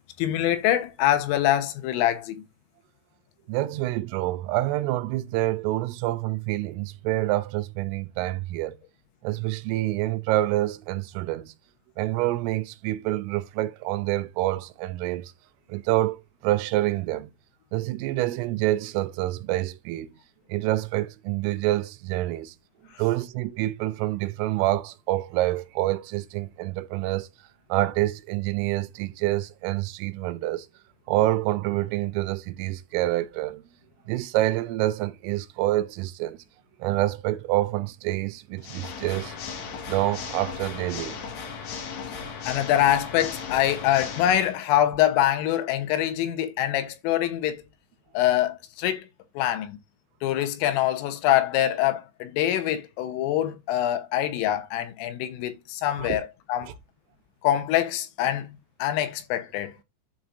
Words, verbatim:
stimulated as well as relaxing. That's very true. I have noticed that tourists often feel inspired after spending time here, especially young travelers and students. Bangalore makes people reflect on their goals and dreams without pressuring them. The city doesn't judge success by speed, it respects individuals' journeys. Tourists see people from different walks of life coexisting entrepreneurs, artists, engineers, teachers, and street vendors all contributing to the city's character. This silent lesson is coexistence, and respect often stays with visitors long after they leave. Another aspect I admire how the Bangalore encouraging the and exploring with uh, strict planning. Tourists can also start their uh, day with a own uh, idea and ending with somewhere com- complex and unexpected.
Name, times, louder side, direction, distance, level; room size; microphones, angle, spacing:
voice 1, 0.2-2.4 42.5-47.6 48.2-49.1 49.4-49.8 50.2-56.7 57.4-58.5 58.8-59.7, left 12 dB, 85° left, 3.6 m, -24 dB
voice 2, 3.5-8.8 9.2-11.5 12.0-15.3 15.7-16.2 16.4-17.3 17.7-20.1 20.5-22.6 23.0-27.3 27.7-30.7 31.1-33.6 34.1-36.4 36.8-39.4 39.9-41.2 56.0-56.2 56.6-56.7, right 16 dB, 90° right, 3.3 m, -27 dB
Water / Mechanisms, 38.6-44.6, left 6 dB, 60° left, 2.8 m, -36 dB
12.0 x 4.4 x 2.5 m
omnidirectional pair, 5.7 m